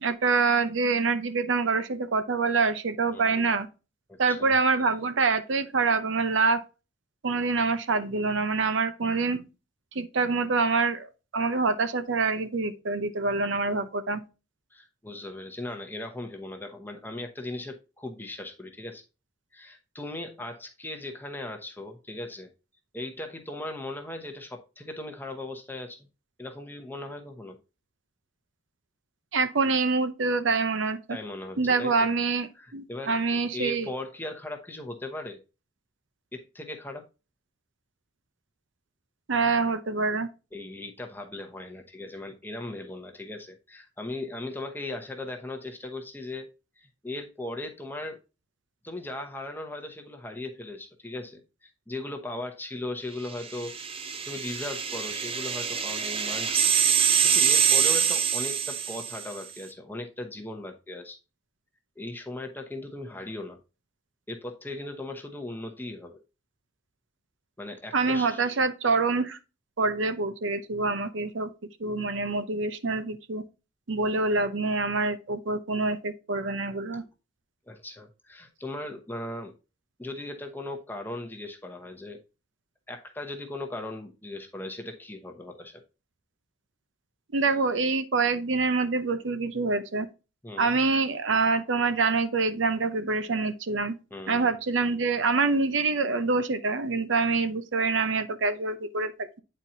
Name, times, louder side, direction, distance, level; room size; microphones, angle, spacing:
voice 1, 0.0-3.7 4.2-6.6 7.2-9.4 9.9-11.1 11.3-14.2 29.3-31.2 31.6-33.9 39.3-40.3 67.9-69.4 69.8-71.5 71.8-73.4 73.9-77.0 87.3-90.1 90.6-93.9 94.3-99.4, right 4 dB, 75° right, 0.7 m, -26 dB
voice 2, 3.1-3.5 4.1-4.5 14.7-19.0 19.5-22.5 22.9-26.0 26.4-27.6 31.1-31.9 32.6-35.4 36.3-37.0 40.5-46.5 46.8-48.2 48.8-53.7 54.3-61.2 62.0-63.6 64.3-66.2 67.6-68.6 76.9-77.1 77.7-79.5 80.0-82.2 82.9-85.8 90.4-90.7 94.1-94.5, left 2 dB, 10° left, 0.9 m, -38 dB
sound 1, 53.4-59.4, right 7 dB, 30° right, 0.6 m, -25 dB
8.9 x 4.3 x 2.6 m
head